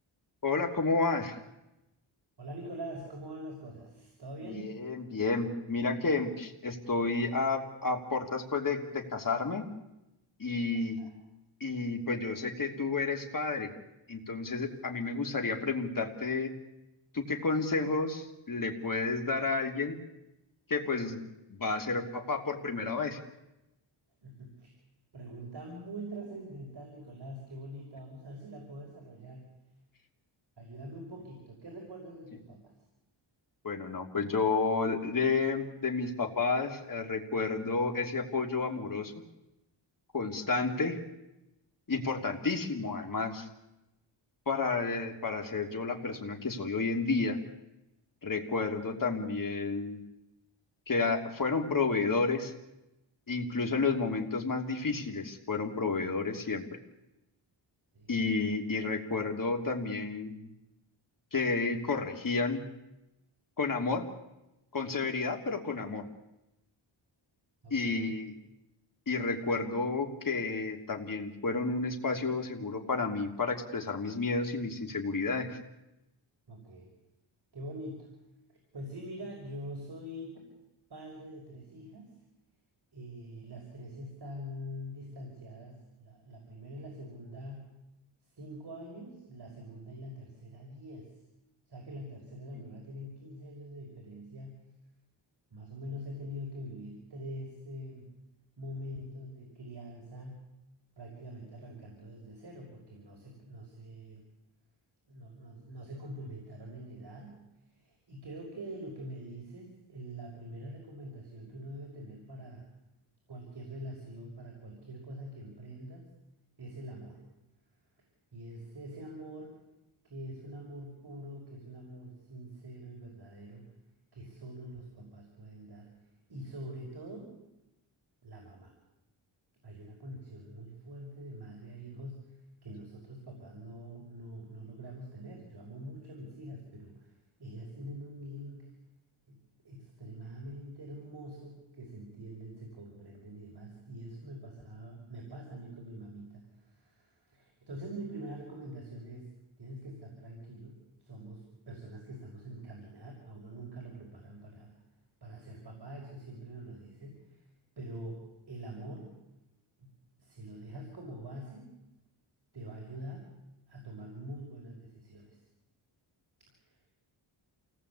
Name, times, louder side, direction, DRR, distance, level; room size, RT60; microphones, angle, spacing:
voice 1, 0.4-1.4 4.4-9.6 10.4-11.1 11.6-13.7 14.1-16.5 17.1-20.0 20.7-21.2 21.5-23.2 33.6-39.1 40.1-41.0 41.9-43.5 44.5-47.4 48.2-50.0 50.9-52.5 53.3-56.6 58.1-60.5 61.3-62.6 63.6-64.1 64.7-66.0 67.7-68.3 69.1-75.6, left 4 dB, 40° left, 3 dB, 3.2 m, -31 dB
voice 2, 2.4-4.8 11.0-11.1 24.2-24.7 25.1-29.5 30.6-32.7 57.9-58.1 67.6-68.2 76.5-76.9 77.5-78.1 78.5-80.4 80.9-82.1 82.9-87.7 88.3-91.1 91.7-94.7 95.5-98.1 98.6-100.5 101.0-104.2 105.1-107.4 107.7-112.7 113.3-116.1 116.6-117.2 118.3-119.6 120.0-123.7 124.1-125.9 126.3-127.3 128.2-128.7 129.6-138.7 139.3-139.4 139.6-149.3 149.6-154.7 155.2-157.5 157.8-159.1 159.8-161.7 162.5-163.3 163.7-165.4 166.6-166.8, equal, 50° right, 0 dB, 5.9 m, -44 dB
28.5 x 19.0 x 8.5 m, 0.95 s
wide cardioid pair, 105°, 49 cm